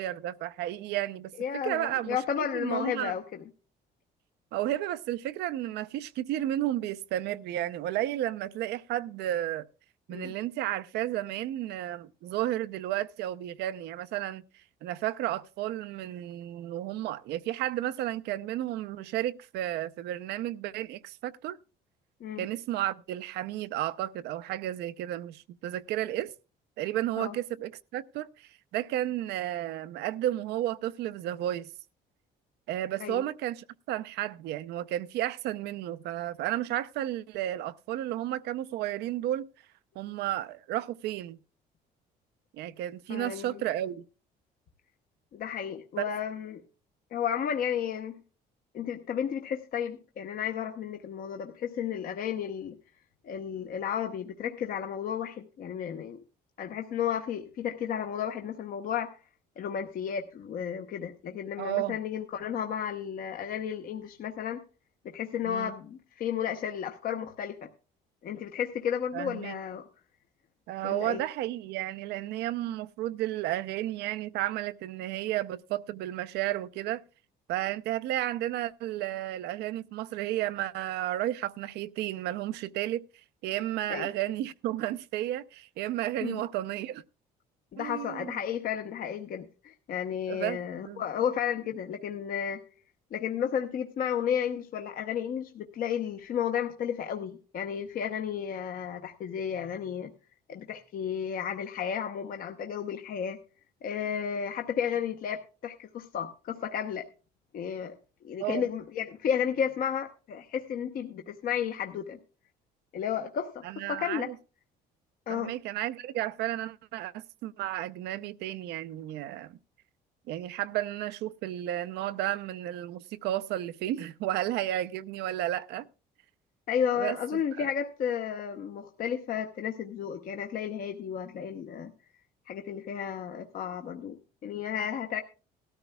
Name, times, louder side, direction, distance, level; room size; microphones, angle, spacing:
voice 1, 0.0-1.3 1.6-3.1 4.5-9.6 10.1-21.6 22.4-26.3 26.8-31.7 32.7-39.5 40.0-41.4 42.5-44.0 46.0-46.1 61.6-62.0 65.5-65.7 69.1-69.6 70.7-77.0 77.5-83.0 83.4-87.0 87.8-88.4 90.3-91.0 108.4-108.7 113.6-114.3 115.3-119.6 120.3-125.9 127.0-127.7, right 13 dB, 80° right, 0.6 m, -32 dB
voice 2, 1.4-3.2 10.1-10.3 22.2-22.4 27.2-27.3 33.0-33.2 43.1-43.6 45.3-46.6 47.1-48.2 48.7-52.7 53.2-56.2 56.6-59.2 59.6-64.6 65.0-67.7 68.2-69.8 70.8-71.2 83.9-84.1 86.2-86.4 87.7-92.6 93.1-100.1 100.5-103.4 103.8-107.1 107.5-107.9 108.2-112.2 112.9-114.3 115.3-115.5 126.7-131.9 132.5-135.2, left 8 dB, 60° left, 0.9 m, -33 dB
18.0 x 13.5 x 2.3 m
cardioid pair, 110°, 17 cm